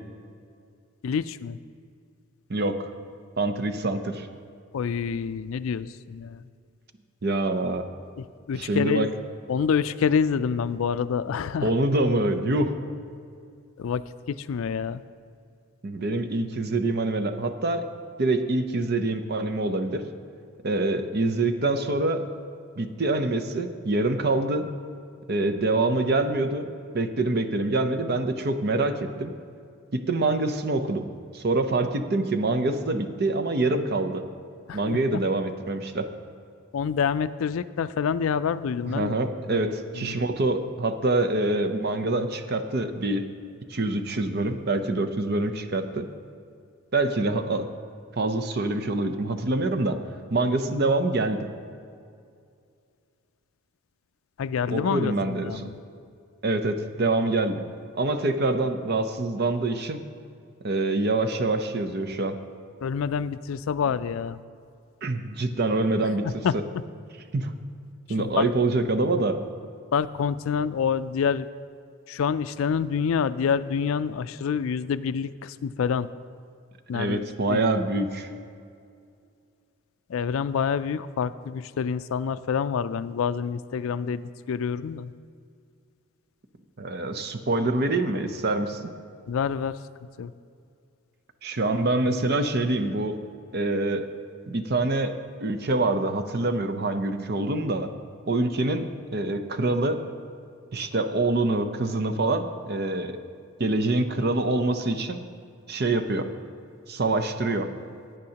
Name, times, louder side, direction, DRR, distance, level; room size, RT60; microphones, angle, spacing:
voice 1, 1.0-1.6 4.7-6.4 8.2-9.1 9.5-11.7 13.8-15.0 34.7-35.0 36.7-39.2 39.5-40.2 54.4-55.8 62.8-64.4 66.2-66.8 68.2-68.5 69.9-71.5 72.1-76.1 76.9-77.2 77.5-77.7 80.1-85.1 89.3-89.8 90.2-90.3, left 6 dB, 70° left, 13 dB, 0.3 m, -27 dB
voice 2, 2.5-2.9 3.4-4.3 7.2-7.9 8.5-9.1 11.6-12.7 15.8-17.9 18.2-20.0 20.6-22.2 22.8-24.7 25.3-26.7 26.9-29.3 29.9-31.1 31.3-34.2 34.7-36.1 38.9-43.2 43.7-46.1 46.9-47.7 48.2-50.0 50.3-51.5 54.7-55.7 56.4-57.6 57.9-60.0 60.6-62.4 65.0-66.6 67.3-67.5 68.1-69.4 76.9-78.3 86.8-88.9 91.4-93.2 93.5-94.1 94.5-95.1 95.4-97.9 98.3-100.0 100.7-103.2 103.6-105.2 105.7-106.3 106.9-107.7, right 2 dB, 45° right, 7 dB, 0.6 m, -25 dB
17.0 x 9.0 x 2.9 m, 2.3 s
head